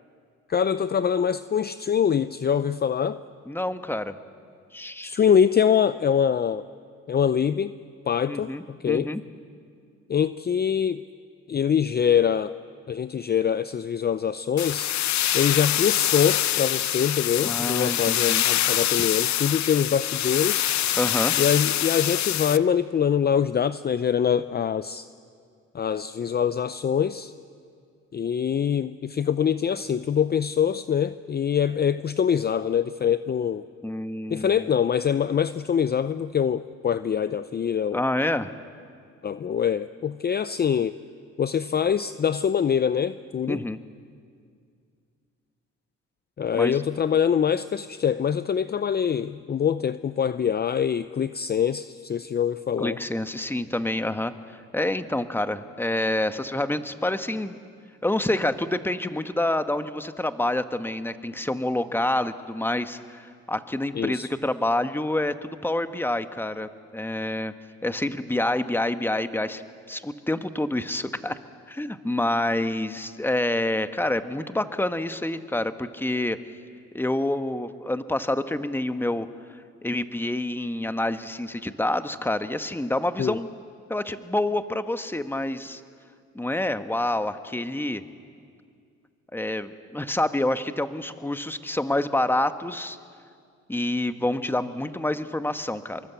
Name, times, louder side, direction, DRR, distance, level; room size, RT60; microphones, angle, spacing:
voice 1, 0.5-3.2 5.0-6.7 7.1-7.7 8.1-9.1 10.1-11.0 11.5-12.6 12.9-14.9 15.3-20.7 21.4-25.1 25.7-27.3 28.1-33.7 34.3-38.0 39.2-41.0 41.4-43.6 46.4-53.0 63.9-64.3 83.2-83.4, left 8 dB, 35° left, 13 dB, 0.6 m, -24 dB
voice 2, 3.5-4.1 4.7-5.2 8.3-9.2 17.4-18.4 21.0-21.4 33.8-34.7 37.9-38.5 43.5-43.8 46.5-46.8 52.8-57.6 58.0-65.4 65.6-67.5 67.8-69.6 69.9-71.4 71.7-76.4 76.9-79.3 79.8-83.5 83.9-85.8 86.3-88.0 89.3-93.0 93.7-96.0, left 1 dB, 5° left, 10 dB, 1.2 m, -27 dB
sound 1, 14.6-22.6, left 12 dB, 65° left, 0.7 m, -25 dB
26.0 x 23.5 x 8.2 m, 2.2 s
cardioid pair, 90°, 30 cm